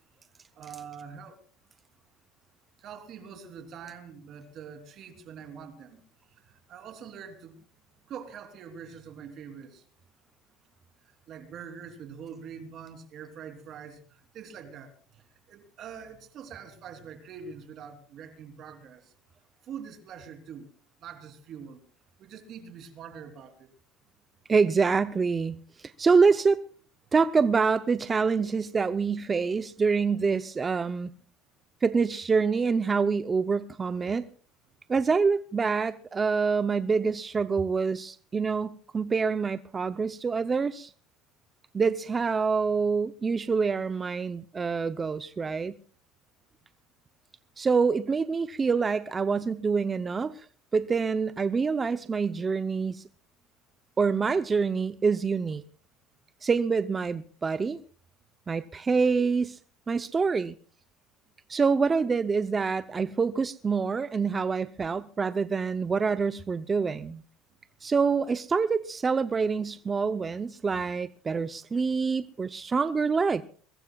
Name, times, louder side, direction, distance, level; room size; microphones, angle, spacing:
voice 1, 0.5-1.4 2.8-6.0 6.4-7.6 8.1-9.8 11.3-19.1 19.6-20.7 21.0-21.8 22.2-23.7, right 7 dB, 40° right, 3.1 m, -44 dB
voice 2, 24.5-26.6 27.1-31.1 31.8-34.3 34.9-40.9 41.7-45.8 47.6-50.5 50.7-53.0 54.0-55.6 56.4-57.8 58.5-59.6 59.9-60.5 61.5-67.2 67.8-73.4, right 5 dB, 20° right, 0.6 m, -26 dB
23.0 x 21.0 x 2.3 m
cardioid pair, 145°, 0 cm